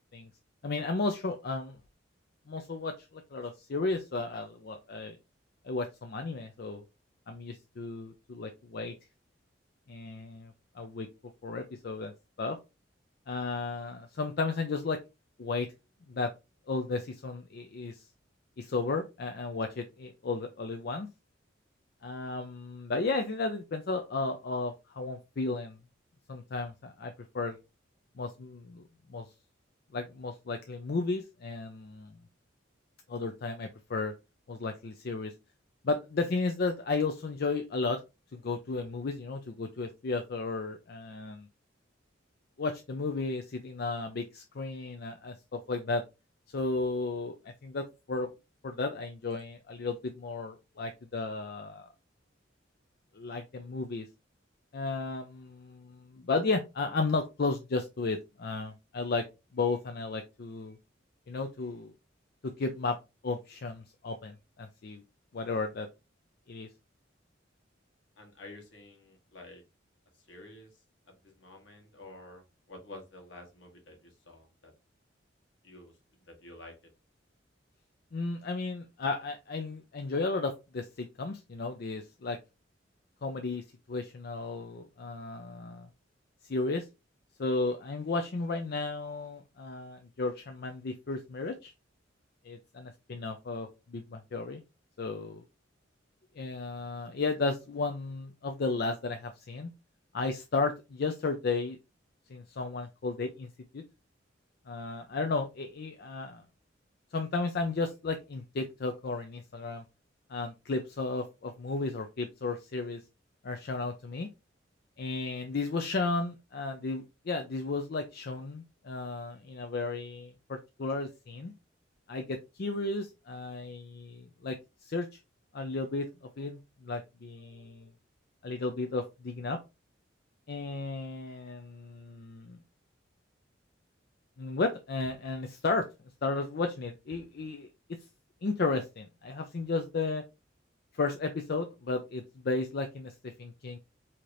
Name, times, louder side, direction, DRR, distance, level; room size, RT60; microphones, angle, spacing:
voice 1, 0.6-1.8 2.5-5.2 5.6-6.8 7.3-8.9 9.9-11.1 11.4-12.1 12.4-12.6 13.3-15.0 15.4-15.7 16.1-16.3 16.7-18.0 18.6-21.1 22.0-25.8 26.3-27.6 28.2-28.8 29.1-29.3 29.9-32.2 33.1-34.1 34.5-35.3 35.8-38.0 38.3-41.5 42.6-46.0 46.5-48.3 48.6-51.9 53.1-54.1 54.7-59.2 59.5-60.8 61.3-61.9 62.4-63.0 63.2-65.0 65.3-65.9 66.5-66.7 78.1-82.4 83.2-85.9 86.4-86.9 87.4-91.7 92.4-94.6 95.0-95.4 96.4-99.7 100.1-101.8 102.3-103.8 104.7-106.4 107.1-109.8 110.3-113.0 113.4-114.3 115.0-121.5 122.1-125.2 125.5-127.9 128.4-129.6 130.5-132.6 134.4-135.9 136.2-137.7 138.4-140.2 140.9-143.8, left 3 dB, 55° left, 5 dB, 0.5 m, -34 dB
voice 2, 68.2-69.6 70.3-70.7 71.1-72.4 72.7-74.7 75.6-76.7, left 2 dB, 75° left, 2 dB, 1.3 m, -50 dB
4.7 x 2.9 x 2.5 m, 0.26 s
head